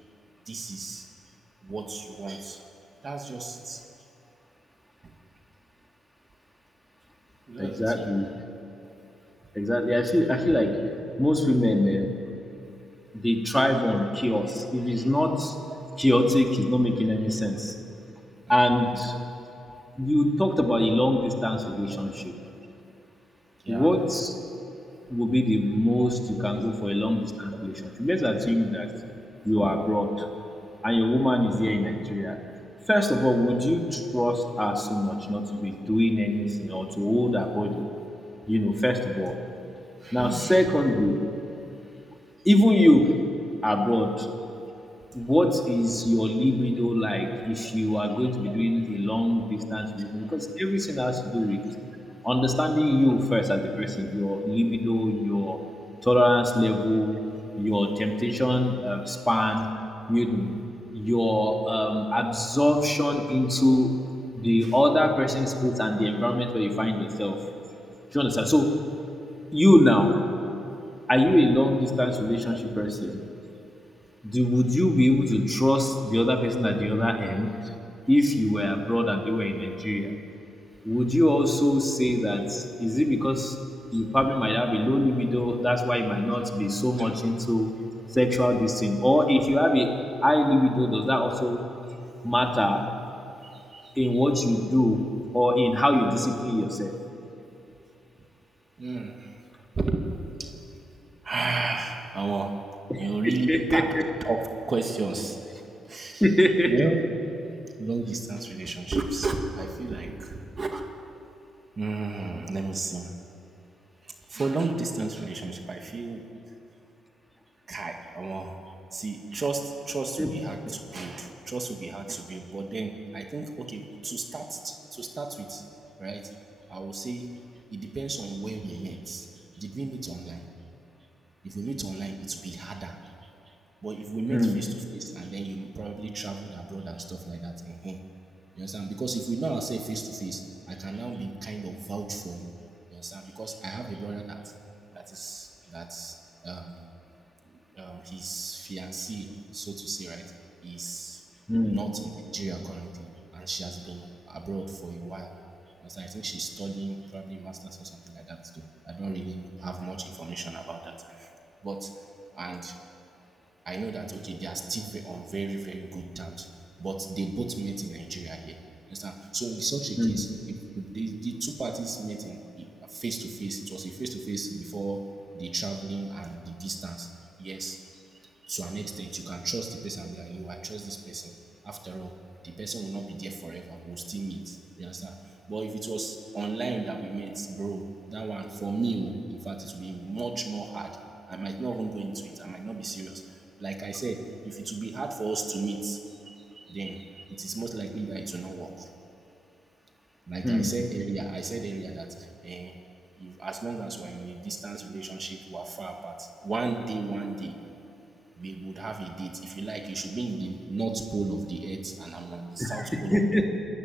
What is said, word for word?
this is what you want. That's just it. That's it. Exactly. Exactly. I feel I feel like most women eh, they thrive on chaos. If it's not chaotic, it's not making any sense. And you talked about a long distance relationship. Yeah. What would be the most you can go for a long distance relationship? Let's assume that you are abroad and your woman is here in Nigeria. First of all, would you trust her so much not to be doing anything or to hold her body? You know, first of all. Now, secondly, even you abroad, what is your libido like if you are going to be doing a long distance relationship? Because everything has to do with understanding you first as a person, your libido, your tolerance level, your temptation uh, span, you know, your um, absorption into the other person's space and the environment where you find yourself. Do you understand? So, you now, are you a long distance relationship person? Do, would you be able to trust the other person at the other end if you were abroad and they were in Nigeria? Would you also say that is it because you probably might have a low libido, that's why you might not be so much into sexual this thing? Or if you have a high libido, does that also matter in what you do or in how you discipline yourself? Our you really tackle tough questions. Well, long distance relationships. I feel like let me see. For long distance relationship, I feel Kai, um, see, trust trust will be hard to build. Trust will be hard to build. But then I think okay, to start to start with, right? I will say it depends on where we met. Did we meet online? If we meet online, it will be harder. But if we met face to face and then you probably travel abroad and stuff like that, eh, eh, you understand? Because if we know ourselves face to face, I can now be kind of vouch for you. You understand? Because I have a brother that that is that's um, um, his fiancée, so to say, right, is not in Nigeria currently, and she has been abroad for a while. So I think she's studying probably masters or something like that too. I don't really have much information about that, but and I know that okay, they are still ve- on very very good terms, but they both met in Nigeria here. Understand? So in such a case, if the, the two parties met in face to face, it was a face to face before the traveling and the distance. Yes, to an extent, you can trust the person. Like, you, I trust this person. After all, the person will not be there forever. We'll still meet. You understand? But if it was online that we met, bro, that one for me, in fact, it will be much more hard. I might not even go into it. I might not be serious. Like I said, if it will be hard for us to meet, then it is most likely that it will not work. Like I said earlier, I said earlier that eh, if, as long as we're in a distance relationship, we are far apart. One day, one day, we would have a date. If you like, you should be in the north pole of the earth, and I'm on the south pole.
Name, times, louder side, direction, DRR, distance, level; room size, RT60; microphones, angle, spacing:
voice 1, 0.5-1.1 1.6-2.6 3.0-3.8 5.0-5.1 7.5-8.1 18.5-18.6 18.9-19.2 21.9-22.1 23.6-23.9 26.4-26.5 40.0-40.7 48.4-48.5 49.6-49.7 59.4-59.5 64.6-64.7 65.9-66.0 72.5-72.6 83.9-84.0 87.0-87.1 93.4-94.2 98.8-99.4 99.8-100.6 101.2-102.6 103.0-106.3 106.6-107.0 107.8-110.9 111.8-113.2 114.0-116.3 117.7-118.6 118.9-125.6 126.0-126.4 126.7-127.3 127.7-129.3 129.5-130.5 131.4-133.5 133.8-138.0 138.5-140.4 140.7-142.5 142.9-144.5 144.9-146.2 146.4-146.9 147.5-150.3 150.6-151.2 151.6-155.3 155.8-161.3 161.6-161.9 162.3-162.7 163.7-166.5 166.8-168.6 168.9-175.1 175.3-177.1 177.4-177.8 178.4-181.3 181.6-182.1 182.4-185.2 185.5-191.0 191.3-198.9 200.3-202.8 203.2-207.6 208.4-213.2, right 3 dB, 35° right, 4 dB, 2.2 m, -34 dB
voice 2, 7.6-8.3 9.5-10.7 11.2-12.1 13.1-15.5 16.0-17.8 18.5-19.1 20.0-22.4 23.7-24.3 25.1-28.9 29.4-30.3 30.8-32.4 32.9-37.8 38.5-39.4 40.1-41.2 42.4-43.1 43.6-44.3 45.1-51.6 52.2-55.6 56.0-57.1 57.6-59.7 60.1-60.5 60.9-63.9 64.3-67.4 68.1-68.7 69.5-70.1 71.1-73.2 74.2-77.7 78.1-80.1 80.8-83.6 83.9-87.7 88.1-89.9 90.2-91.6 92.2-92.8 94.0-95.0 95.3-96.9 102.9-103.1 103.5-103.8 106.2-106.9 120.2-120.3 134.3-134.6 151.5-151.8 170.0-170.2 200.4-200.7 212.6-213.5, left 1 dB, 5° left, 3 dB, 2.7 m, -23 dB
27.0 x 15.0 x 9.5 m, 2.8 s
cardioid pair, 90°, 0 cm